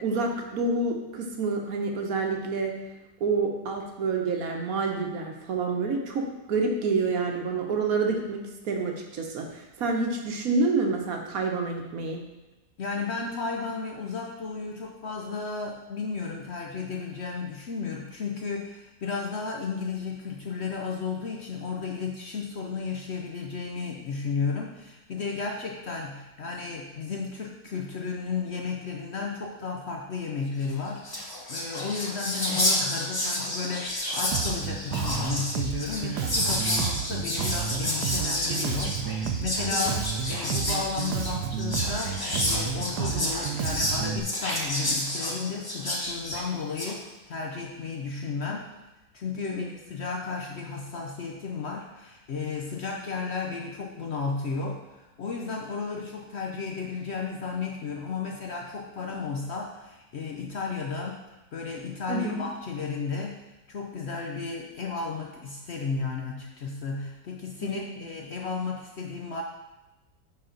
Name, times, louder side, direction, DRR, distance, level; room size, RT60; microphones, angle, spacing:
voice 1, 0.0-2.7 3.2-12.2 39.7-40.0 49.4-49.7 62.1-62.4 67.6-67.8, right 3 dB, 65° right, 2 dB, 1.3 m, -28 dB
voice 2, 12.8-48.7 49.1-61.2 61.5-63.4 63.7-69.4, left 4 dB, 60° left, 0 dB, 0.7 m, -33 dB
Whispering, 30.7-30.8 31.0-46.9, left 1 dB, 20° left, 0.7 m, -30 dB
Bass guitar, 34.3-44.2, right 8 dB, 85° right, 1.1 m, -31 dB
9.3 x 4.0 x 3.8 m, 1.0 s
omnidirectional pair, 1.6 m